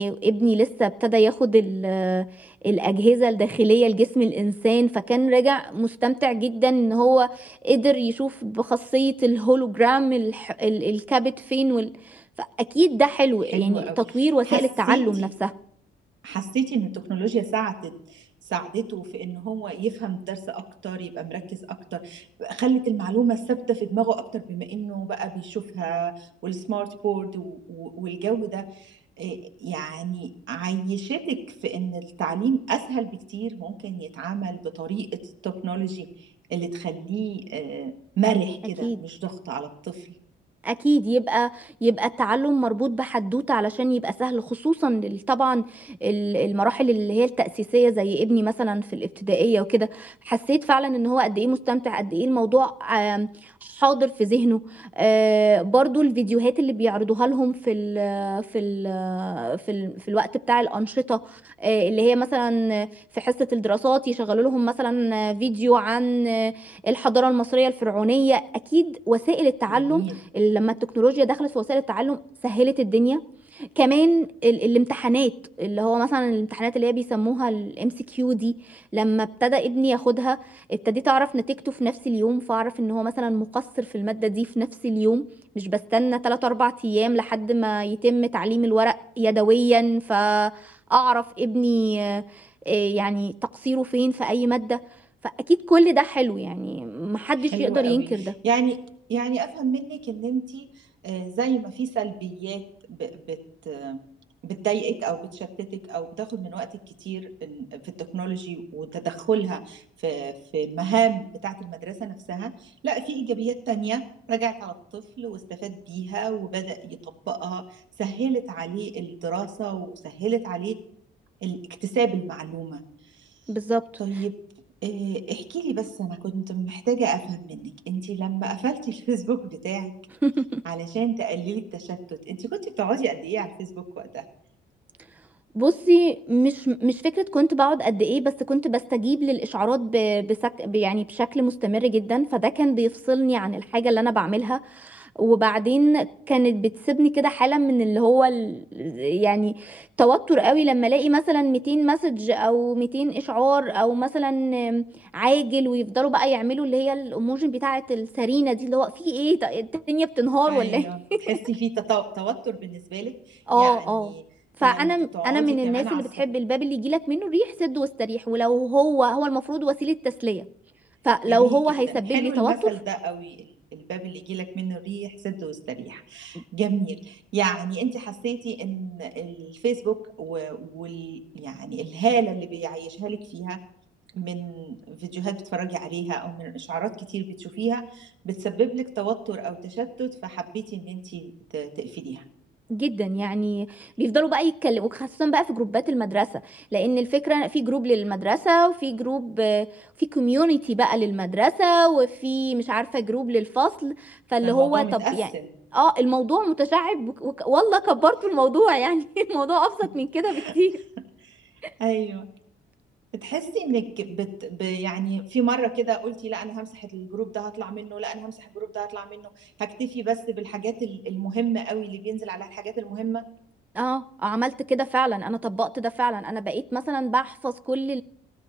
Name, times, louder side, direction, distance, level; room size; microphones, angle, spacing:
voice 1, 0.0-15.5 38.8-39.0 40.6-62.9 63.1-68.4 68.7-70.0 70.3-73.2 73.5-75.3 75.6-85.2 85.6-93.3 93.6-94.8 95.2-98.3 123.5-123.8 130.2-130.6 135.5-154.9 155.1-160.9 161.3-161.4 163.5-164.1 164.6-170.4 171.0-172.7 176.3-176.4 192.7-199.7 200.1-205.3 205.7-210.8 223.8-228.0, right 2 dB, 10° right, 0.4 m, -22 dB
voice 2, 13.5-14.0 14.4-15.3 16.2-18.2 18.5-26.1 26.4-36.1 36.5-40.1 69.7-70.2 97.4-98.1 98.4-98.8 99.1-100.7 101.0-102.6 102.9-103.4 103.6-104.0 104.4-106.7 107.0-112.5 112.8-117.0 117.3-117.6 118.0-120.8 121.4-122.8 124.0-124.3 124.8-129.9 130.6-134.2 160.5-161.0 161.3-163.8 164.0-164.2 164.6-166.0 171.3-183.6 184.1-192.2 204.4-205.5 210.2-210.5 211.8-212.2 213.1-223.2, right 7 dB, 70° right, 1.5 m, -29 dB
18.5 x 15.5 x 3.0 m
cardioid pair, 90°, 20 cm